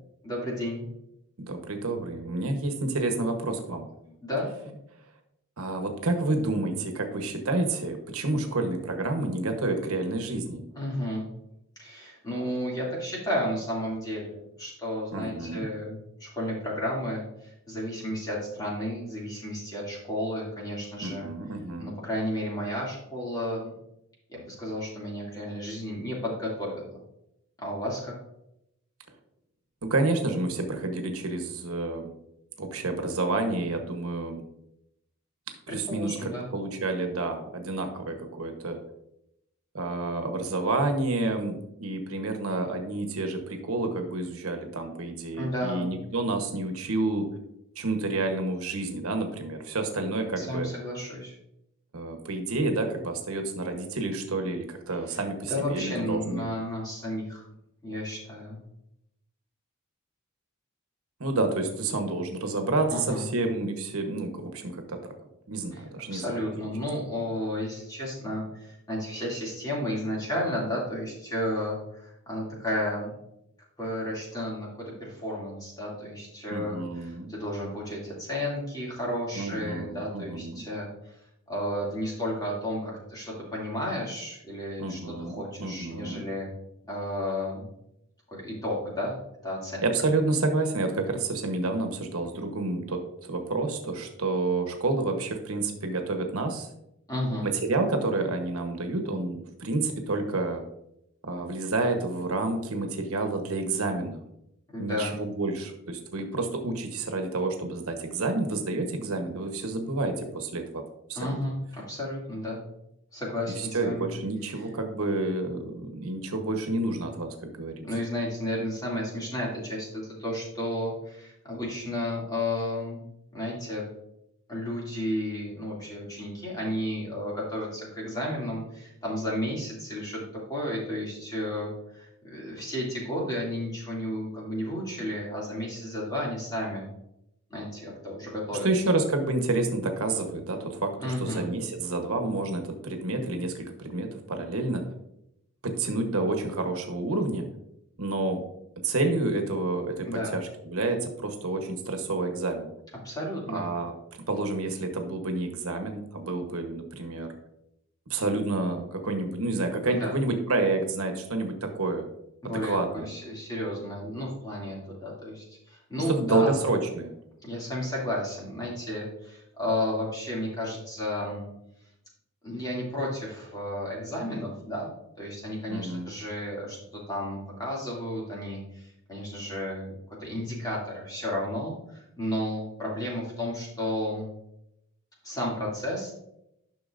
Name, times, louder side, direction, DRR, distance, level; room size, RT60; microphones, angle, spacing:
voice 1, 0.2-0.8 4.1-4.7 10.7-11.3 11.8-21.3 21.8-23.7 24.3-27.0 27.6-28.1 35.7-36.5 45.4-45.9 50.4-51.3 55.1-55.2 55.5-57.4 57.8-58.6 62.9-63.2 65.7-65.8 66.1-73.1 73.8-80.9 81.5-86.5 86.9-87.7 88.3-89.2 89.4-89.9 97.1-97.5 104.7-105.1 111.1-112.6 113.1-114.1 117.8-123.0 123.3-123.8 124.5-130.2 130.5-136.9 137.5-138.7 141.0-141.5 150.0-150.3 153.0-153.7 159.9-160.1 162.4-166.6 167.4-171.4 172.4-179.9 180.2-184.3 185.2-186.1, left 1 dB, 20° left, -4 dB, 2.4 m, -32 dB
voice 2, 1.4-3.9 5.6-10.6 15.1-15.7 21.0-21.9 29.8-32.1 32.6-34.4 35.7-38.8 39.7-47.3 47.8-50.7 51.9-56.5 61.2-65.0 65.5-66.2 76.5-77.3 79.3-80.6 84.8-86.2 89.8-96.7 97.4-100.6 101.2-104.2 104.8-110.8 111.1-111.4 113.6-117.9 138.6-144.8 145.6-147.5 148.0-148.4 148.8-152.7 153.5-153.9 154.3-157.3 158.1-162.1 162.4-163.1 166.1-167.1 175.7-176.1, right 2 dB, 85° right, 5 dB, 1.1 m, -29 dB
10.5 x 6.1 x 2.5 m, 0.80 s
head